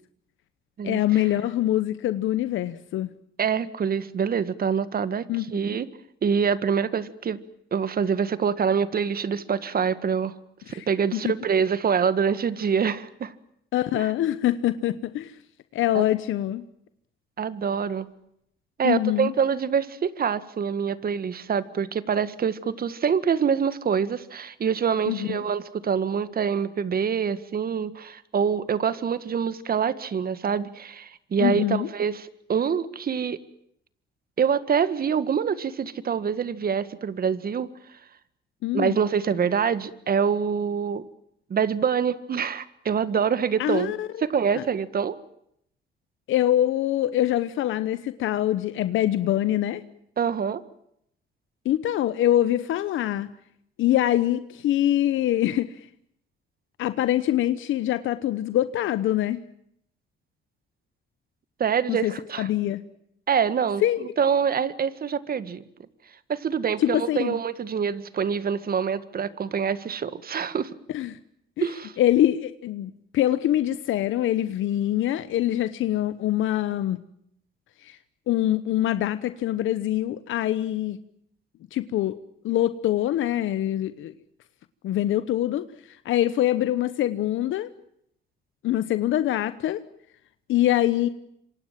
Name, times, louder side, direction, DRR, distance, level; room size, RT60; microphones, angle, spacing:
voice 1, 0.8-3.1 5.3-5.8 10.7-10.9 11.1-11.3 13.7-15.4 15.7-16.6 18.8-19.3 25.1-25.4 31.4-31.9 38.6-39.0 43.6-44.3 44.5-44.6 46.3-49.8 51.6-53.3 53.8-55.7 56.8-59.4 61.9-62.1 62.4-62.8 63.8-64.0 66.8-67.4 70.9-71.2 71.6-71.7 72.0-77.0 77.8-78.0 78.3-81.0 81.7-82.2 82.4-84.1 84.8-87.7 88.6-89.8 90.5-91.1, left 13 dB, 80° left, 13 dB, 1.0 m, -24 dB
voice 2, 3.4-5.9 6.2-7.4 7.7-10.3 10.7-13.3 13.9-14.1 15.9-16.1 17.4-18.1 18.8-33.4 34.4-37.7 38.7-41.1 41.5-43.9 44.2-45.2 50.2-50.6 61.6-62.5 63.3-65.6 66.3-70.7 71.6-71.9, right 7 dB, 50° right, 14 dB, 1.8 m, -25 dB
27.0 x 24.5 x 7.5 m, 0.75 s
cardioid pair, 90°, 20 cm